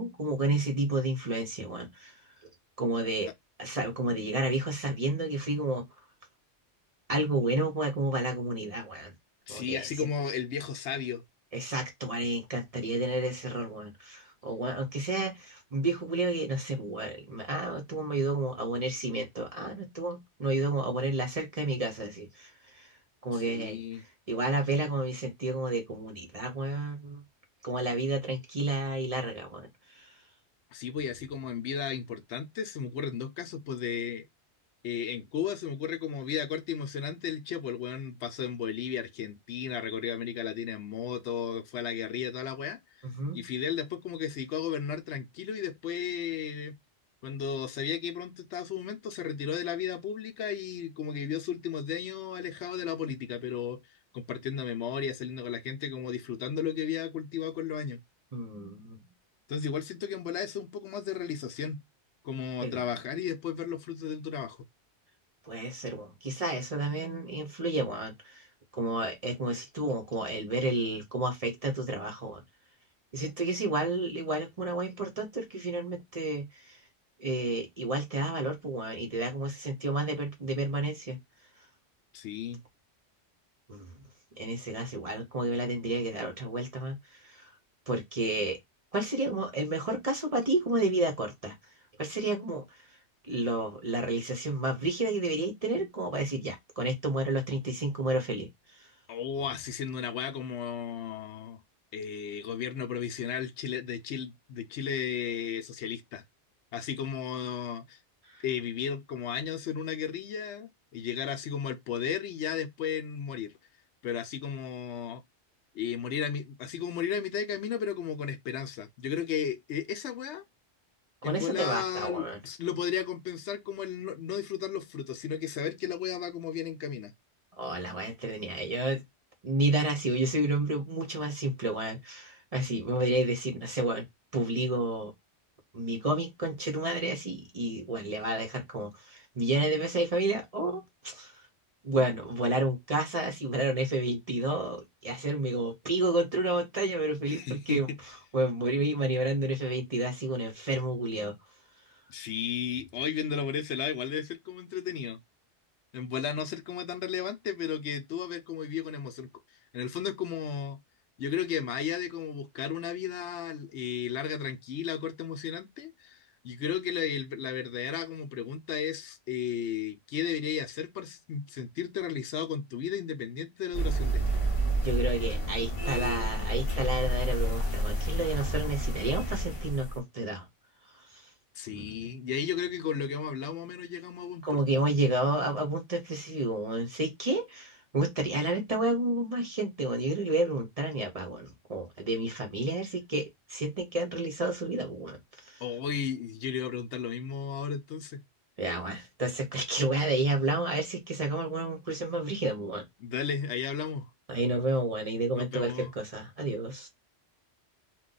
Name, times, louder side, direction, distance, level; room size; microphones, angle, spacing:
voice 1, 0.0-2.5 2.8-3.3 3.6-5.9 7.1-9.1 9.5-9.8 11.5-22.9 23.2-27.2 27.6-30.2 43.0-43.5 58.3-59.0 62.6-62.8 65.4-68.5 68.7-72.4 73.1-76.8 77.2-81.2 83.7-83.9 84.4-87.5 87.9-88.6 88.9-91.5 92.0-93.0 93.2-98.9 108.2-108.4 121.2-122.4 127.6-129.0 129.4-134.1 134.3-135.1 135.7-141.4 141.8-147.9 148.3-151.3 174.8-180.5 180.9-181.3 181.7-182.1 184.4-195.6 198.6-202.8 204.3-206.9, right 2 dB, 35° right, 0.7 m, -31 dB
voice 2, 9.5-11.2 23.3-24.0 30.7-34.3 34.8-43.1 43.3-46.8 47.2-53.8 54.1-58.0 59.5-61.8 62.2-64.6 82.1-82.6 99.1-101.6 101.9-106.2 106.7-108.0 108.4-113.5 114.0-115.2 115.7-120.4 121.2-127.1 141.9-142.0 147.3-148.0 152.1-155.2 155.9-159.3 159.7-160.8 161.2-174.4 181.5-184.6 195.6-198.2 203.0-204.1 205.3-205.9, left 8 dB, 80° left, 0.9 m, -34 dB
sound 1, 173.7-180.0, right 1 dB, 35° left, 0.7 m, -29 dB
2.5 x 2.2 x 3.7 m
omnidirectional pair, 1.2 m